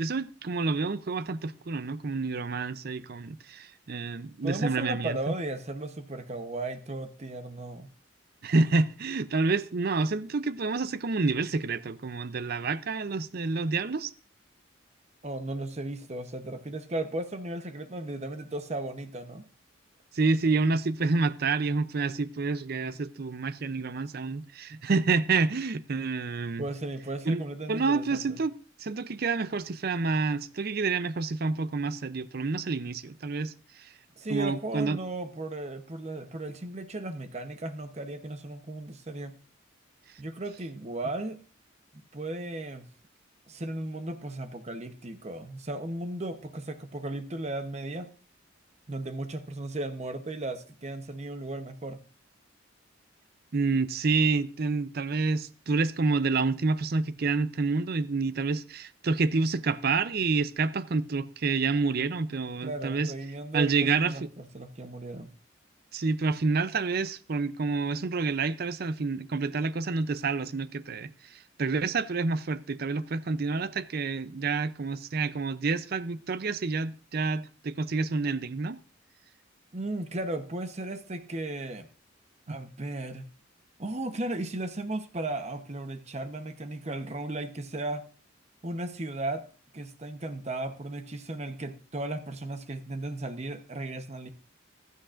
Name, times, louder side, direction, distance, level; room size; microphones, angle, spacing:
voice 1, 0.0-5.3 8.4-14.1 20.1-26.7 27.3-27.4 27.7-28.5 28.8-33.9 34.3-35.0 53.5-63.1 63.5-64.3 65.9-78.8 82.5-82.6, right 4 dB, 50° right, 0.5 m, -28 dB
voice 2, 4.4-7.9 15.2-19.5 26.6-28.2 34.2-39.3 40.2-41.4 42.1-42.8 43.5-48.1 48.9-52.0 62.6-65.3 79.7-81.9 82.5-83.3 83.8-88.0 88.6-89.4 89.7-94.3, right 2 dB, 35° right, 0.9 m, -35 dB
15.5 x 12.5 x 2.5 m
head